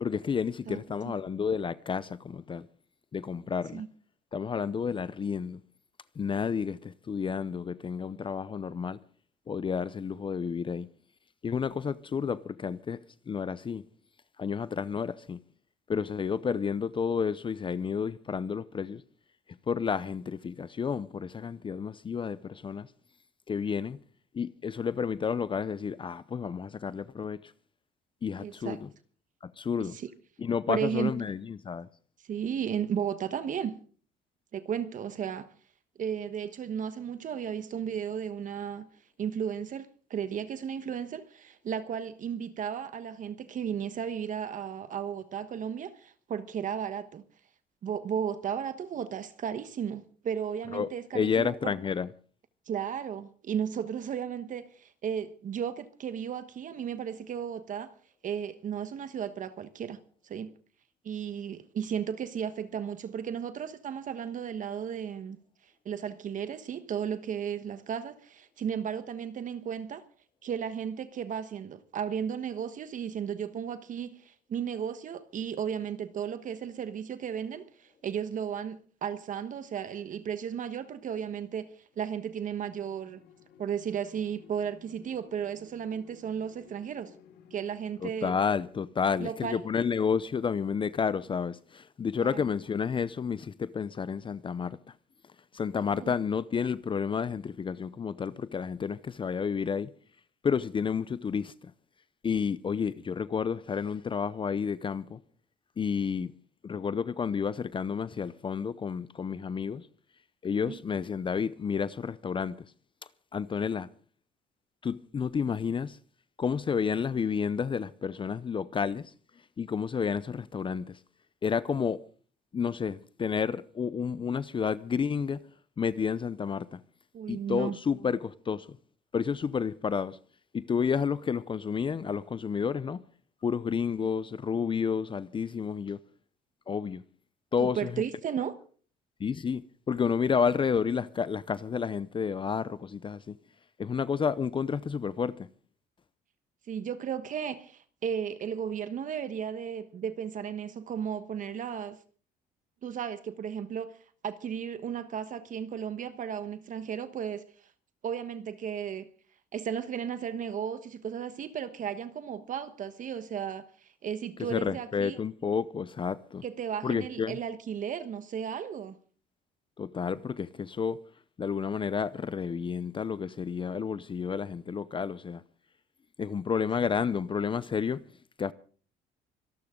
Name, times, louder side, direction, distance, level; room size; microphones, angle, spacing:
voice 1, 0.0-2.7 3.1-3.8 4.3-5.6 6.2-9.0 9.5-10.9 11.4-13.0 13.3-13.8 14.4-15.4 15.9-19.0 19.7-22.9 23.5-24.0 24.3-27.5 28.2-28.9 29.4-30.0 30.4-31.9 50.7-52.1 88.0-94.9 95.5-99.9 100.4-101.7 102.2-105.2 105.8-106.3 106.6-109.9 110.4-112.7 113.3-113.9 114.8-116.0 116.4-119.1 119.6-121.0 121.4-122.0 122.5-125.4 125.8-126.8 127.3-128.8 129.1-130.2 130.5-133.0 133.4-136.0 136.7-137.0 137.5-138.0 139.2-143.4 143.8-145.5 164.4-166.4 166.8-167.4 169.8-171.0 171.4-175.4 176.2-178.0 178.4-178.5, left 6 dB, 30° left, 0.6 m, -31 dB
voice 2, 28.4-28.8 29.8-30.1 30.7-31.1 32.3-33.8 34.5-35.5 36.0-38.9 39.2-47.2 47.8-51.7 52.7-57.9 58.2-60.0 60.2-60.5 61.0-65.4 65.8-70.0 70.4-83.2 83.6-87.1 87.5-88.3 89.2-89.6 92.2-92.4 96.0-96.1 110.5-110.8 127.1-127.8 134.0-134.1 137.6-138.5 146.7-152.0 152.8-154.0 154.2-157.4 158.0-159.1 159.5-165.2 166.4-169.0, right 8 dB, 50° right, 1.2 m, -34 dB
sound 1, 81.9-88.8, left 8 dB, 75° left, 2.4 m, -57 dB
25.5 x 12.0 x 3.8 m
cardioid pair, 110°, 17 cm